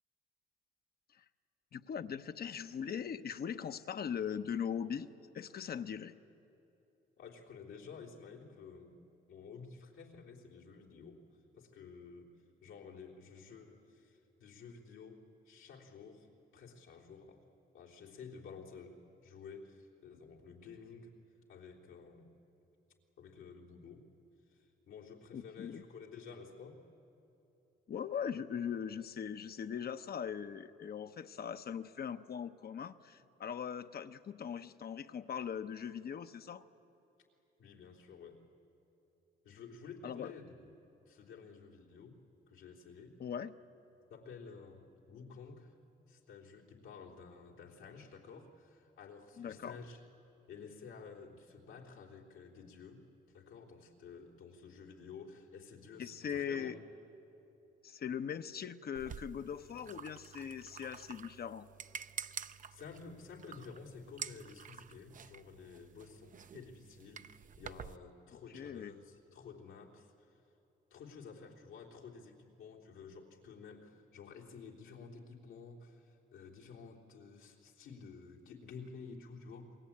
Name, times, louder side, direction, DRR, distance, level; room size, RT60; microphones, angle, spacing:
voice 1, 1.7-5.1 5.3-6.1 25.3-25.8 27.9-36.6 40.0-40.3 43.2-43.5 49.4-49.8 56.0-56.8 57.8-61.7 68.5-68.9, left 8 dB, 50° left, 10 dB, 1.0 m, -40 dB
voice 2, 7.2-9.0 9.3-11.2 11.5-12.3 12.6-16.3 16.5-17.4 17.7-21.1 21.5-22.3 23.2-24.1 24.5-26.8 37.6-38.4 39.4-40.7 41.0-42.2 42.5-43.1 44.1-45.7 46.1-50.0 50.5-56.7 62.7-70.4 70.9-79.8, left 5 dB, 85° left, -3 dB, 3.5 m, -52 dB
sound 1, 59.0-68.0, right 7 dB, 40° right, 0.6 m, -49 dB
28.0 x 22.0 x 8.7 m, 2.9 s
cardioid pair, 90°, 20 cm